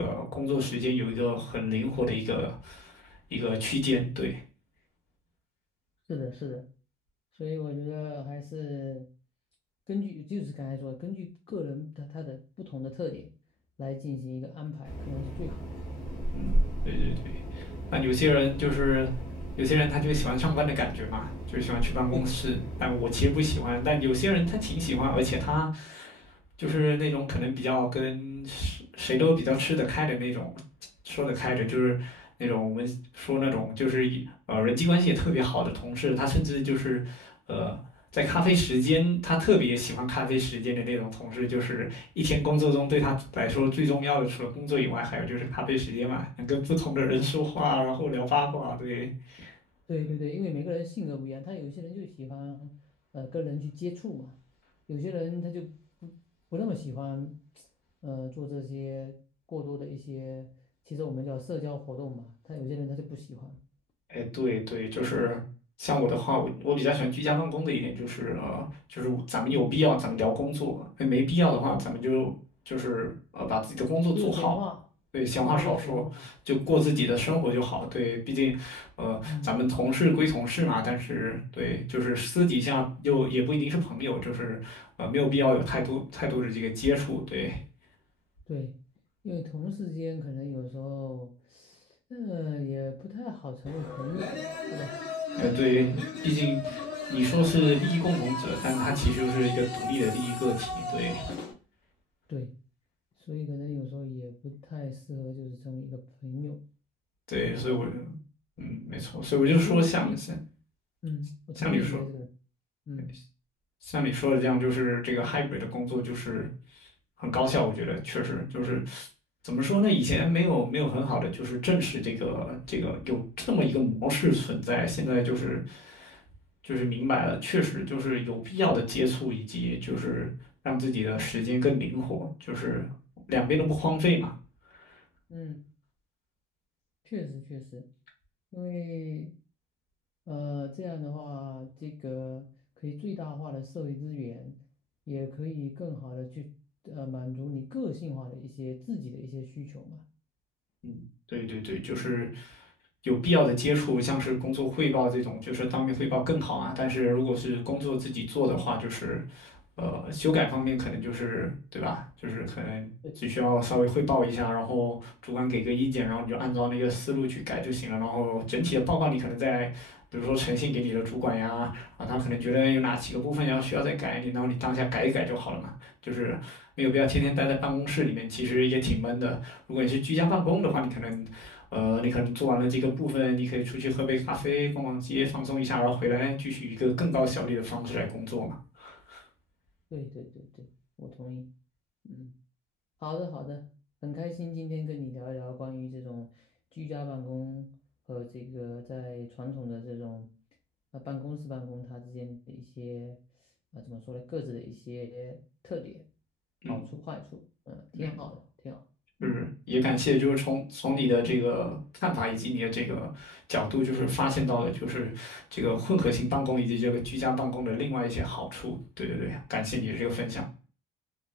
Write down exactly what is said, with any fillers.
呃工作时间有一个很灵活的一个一个区间，对。是的，是的，所以我觉得还是根据，就是刚才说的，根据个人的他的不同的特点来进行一个安排，可能是最好的。对对对。那有些人就是有些人他就喜欢上班的感觉嘛，就是喜欢去办公室，但我其实不喜欢。但有些人他挺喜欢，而且他就是那种可能比较跟谁谁都比较吃得开的那种，说得开的，就是那种我们说那种就是呃人际关系也特别好的同事，他甚至就是呃在咖啡时间，他特别喜欢咖啡时间的那种同事，就是一天工作中对他来说最重要的，除了工作以外，还有就是咖啡时间嘛，能跟不同的人说话，然后聊八卦，对。对对对，因为每个人性格不一样，他有些人就喜欢呃跟人去接触嘛，有些人他就不不那么喜欢呃做这些过多的一些，其实我们叫社交活动嘛，他有些人他就不喜欢。哎，对对，就是像我的话，我我比较喜欢居家办公的一点就是呃，就是咱们有必要咱们聊工作，没没必要的话，咱们就就是呃把自己的工作不做好，闲话，对，闲话对，不要少说，闲话。就过自己的生活就好。对，毕竟呃咱们嗯，同事归同事嘛，但是对，就是私底下又也不一定是朋友，就是呃没有必要有太多太多的这个接触，对。对，因为同事间可能有时候，呃，也不太好成为朋友，是吧？呃，对，毕竟你说是利益共同者，但他其实就是一个独立的利益个体，对。对，所以可能有时候也不太适合，就是成为一个朋友。对，所以我就，嗯，没错，所以我就说像，像嗯，我同意你的像你说，这个。嗯，像你说的这样，就是这个 hybrid 的工作就是很高效，我觉得确实就是怎么说呢？以前没有没有很好的就是正视这个这个有这么一个模式存在，现在就是就是明白了，确实就是有必要的接触，以及就是让自己的时间更灵活，就是两边都不荒废嘛。嗯，确实确实，因为呃这样的话，这个可以最大化的社会资源，也可以更好的去呃满足你个性化的一些自己的一些需求嘛。嗯，对对对，就是有必要的接触，像是工作汇报这种，就是当面汇报更好啊。但是如果是工作自己做的话，就是呃修改方面可能就是对吧？就是可能对，只需要稍微汇报一下，然后主管给个意见，然后你就按照那个思路去改就行了。然后整体的报告你可能在比如说呈现给你的主管呀，啊，他可能觉得有哪几个部分要需要再改，你然后你当下改一改就好了嘛。就是没有必要天天待在办公室里面，其实也挺闷的。如果你是居家办公的话，你可能，呃，你可能做完了这个部分，你可以出去喝杯咖啡、逛逛街、放松一下，然后回来继续一个更高效率的方式来工作嘛。对对对对，我同意。嗯，好的好的，很开心今天跟你聊一聊关于这种居家办公和这个在传统的这种呃办公室办公它之间的一些呃怎么说呢，各自的一些特点、好处、嗯坏处，嗯，挺嗯，好的，挺好。就是也感谢，就是从从你的这个看法以及你的这个角度，就是发现到了就是这个混合型办公以及这个居家办公的另外一些好处。对对对，感谢你的这个分享。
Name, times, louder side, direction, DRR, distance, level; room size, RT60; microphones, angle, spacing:
voice 1, 0.0-2.9 3.3-4.4 16.3-19.1 19.6-26.2 26.6-30.6 31.0-37.8 38.1-49.5 64.1-65.4 65.8-72.3 72.7-73.1 73.3-74.5 75.1-76.0 76.5-87.6 95.4-96.8 97.1-101.3 107.3-108.2 108.6-110.4 111.6-112.0 113.8-116.5 116.8-116.9 117.2-119.1 119.4-126.2 126.6-130.3 130.6-132.9 133.3-134.3 150.8-151.0 151.3-152.6 153.0-162.9 163.2-189.2 206.6-206.8 207.9-208.1 209.2-220.4, left 2 dB, 65° left, 1 dB, 1.3 m, -28 dB
voice 2, 6.1-6.7 7.4-9.1 9.9-13.3 13.8-15.6 22.1-22.3 23.5-23.6 49.9-52.7 53.1-54.3 54.9-55.8 56.0-56.2 56.5-57.6 58.0-59.2 59.5-60.5 60.8-63.6 66.3-66.5 69.5-69.7 74.1-74.8 75.4-76.3 76.6-77.3 79.2-79.6 88.5-88.8 89.2-95.0 102.3-102.5 103.2-106.6 107.4-107.8 109.6-110.2 111.0-112.3 112.9-113.2 135.3-135.7 137.0-137.9 138.5-139.3 140.3-142.5 142.8-144.6 145.1-146.5 146.8-150.0 163.0-163.2 189.9-190.7 191.0-191.5 192.0-192.3 193.0-193.7 194.0-196.5 196.7-197.7 198.1-200.3 200.9-203.2 203.7-206.0 206.7-208.8 209.2-209.4 219.7-219.9, left 5 dB, 35° left, 3 dB, 0.5 m, -37 dB
sound 1, 14.8-25.6, right 1 dB, 50° left, 1.0 m, -33 dB
sound 2, 93.7-101.5, left 4 dB, 80° left, 0.8 m, -36 dB
3.1 x 2.2 x 2.5 m, 0.34 s
cardioid pair, 110°, 17 cm